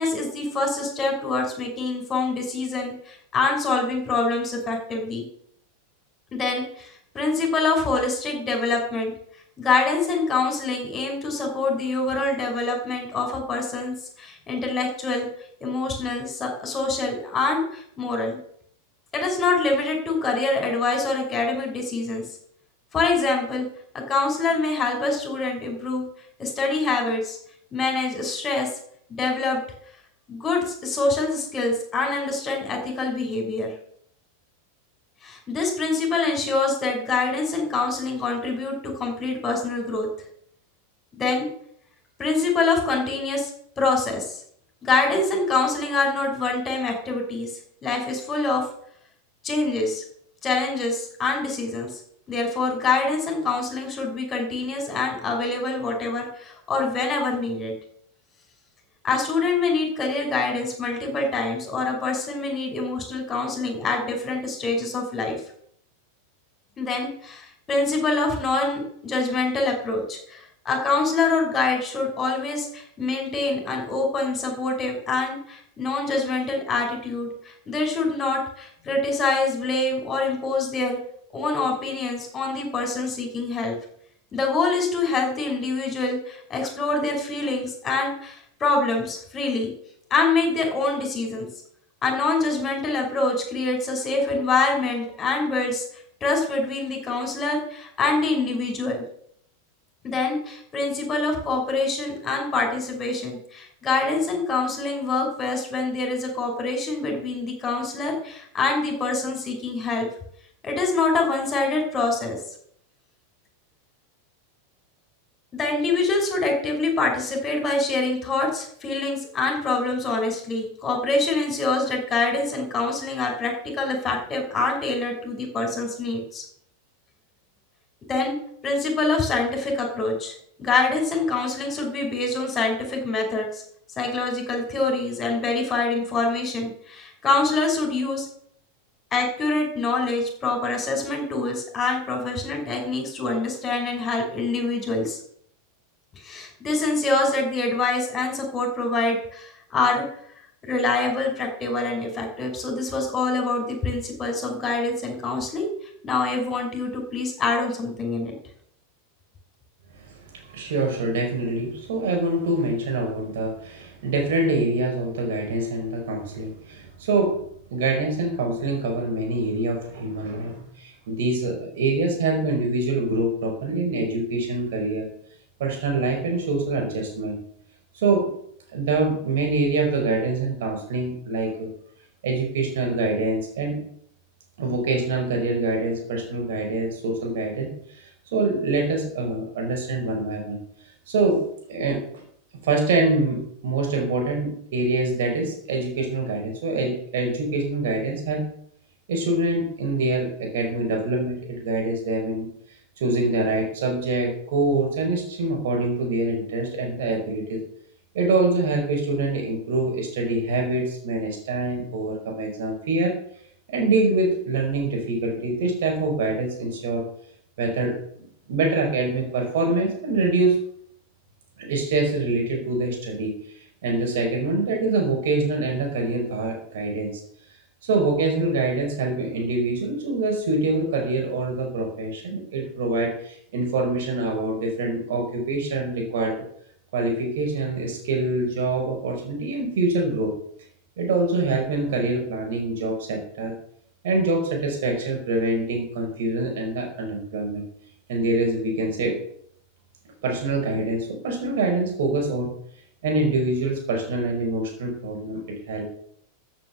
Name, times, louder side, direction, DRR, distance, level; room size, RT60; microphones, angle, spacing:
voice 1, 0.0-5.2 6.3-6.9 7.1-9.1 9.6-15.3 15.6-18.4 19.1-22.2 22.9-23.7 23.9-26.1 26.4-27.4 27.7-28.7 29.1-29.6 30.3-33.7 35.2-40.1 41.2-41.5 42.2-43.5 43.8-44.4 44.8-47.5 47.8-48.7 49.4-50.0 50.4-51.9 52.3-57.7 59.0-65.4 66.8-81.0 81.3-83.7 84.3-89.7 90.1-91.5 92.0-95.8 96.2-99.0 100.0-110.1 110.6-112.4 115.5-126.4 128.1-128.4 128.6-133.6 134.0-138.3 139.1-145.2 146.2-150.1 150.7-155.7 156.0-158.3, left 3 dB, 25° left, 2 dB, 6.0 m, -25 dB
voice 2, 160.1-167.4 167.7-175.1 175.6-177.4 178.0-178.3 178.7-181.7 182.2-183.9 184.6-187.7 188.3-190.6 191.1-191.4 191.7-192.0 192.6-198.5 199.1-202.5 203.0-207.6 208.1-213.2 213.7-217.0 217.6-220.6 221.6-223.3 223.8-227.2 227.8-236.4 236.9-240.4 241.0-243.5 244.0-247.7 248.1-249.2 250.2-252.5 253.0-255.9, right 2 dB, 55° right, 3 dB, 5.1 m, -25 dB
14.0 x 7.8 x 8.1 m, 0.65 s
figure-of-eight pair, 90°, 0 cm